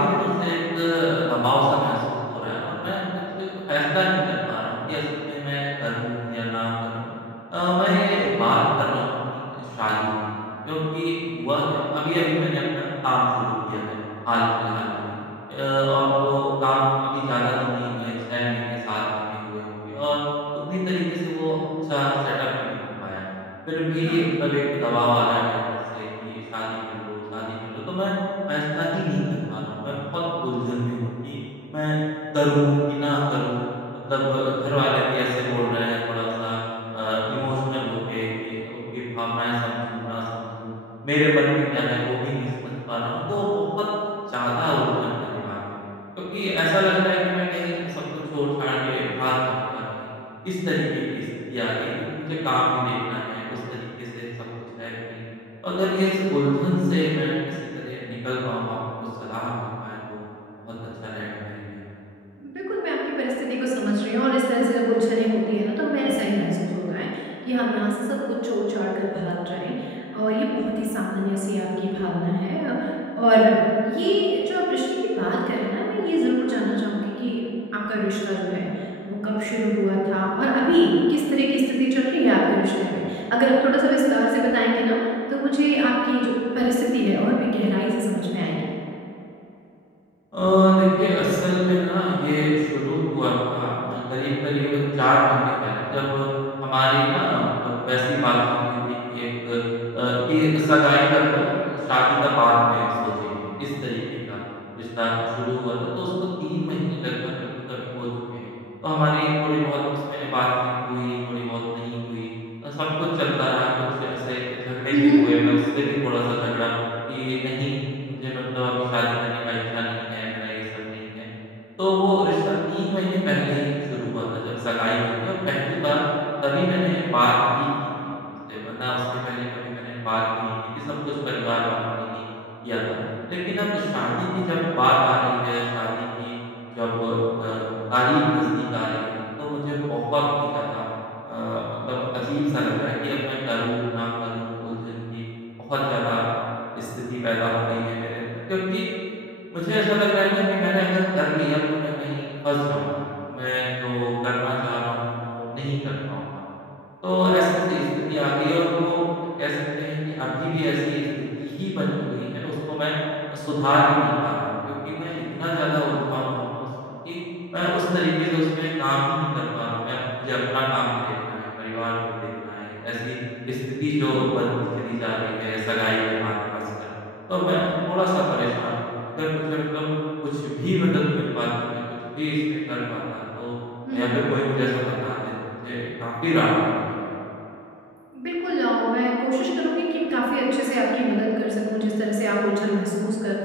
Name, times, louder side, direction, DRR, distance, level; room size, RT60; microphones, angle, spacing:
voice 1, 0.0-3.1 3.4-7.1 7.5-10.1 10.6-13.9 14.2-15.2 15.5-20.2 20.7-23.2 23.7-28.1 28.5-29.2 29.5-31.4 31.7-32.0 32.3-33.6 34.1-36.6 36.9-40.7 41.0-43.9 44.3-45.7 46.1-47.9 48.3-50.1 50.4-51.2 51.5-54.3 54.8-55.2 55.6-57.5 57.8-58.8 59.2-60.2 60.6-60.7 61.0-61.8 90.3-96.3 96.6-99.6 99.9-104.4 104.8-108.5 108.8-112.3 112.6-113.7 114.0-116.7 117.1-121.3 121.8-126.0 126.4-132.2 132.6-133.0 133.3-136.3 136.7-140.8 141.2-145.2 145.7-146.2 146.7-148.9 149.5-156.3 157.0-159.0 159.4-161.0 161.3-162.9 163.3-167.2 167.5-173.1 173.5-176.9 177.3-179.9 180.2-181.8 182.1-183.5 183.9-186.9, equal, 25° left, -7 dB, 1.4 m, -24 dB
voice 2, 62.4-78.7 79.1-85.0 85.3-88.7 114.5-114.6 114.9-115.2 174.1-174.3 183.8-184.2 188.1-193.3, right 1 dB, 65° right, -3 dB, 1.0 m, -22 dB
7.0 x 3.8 x 4.2 m, 2.9 s
head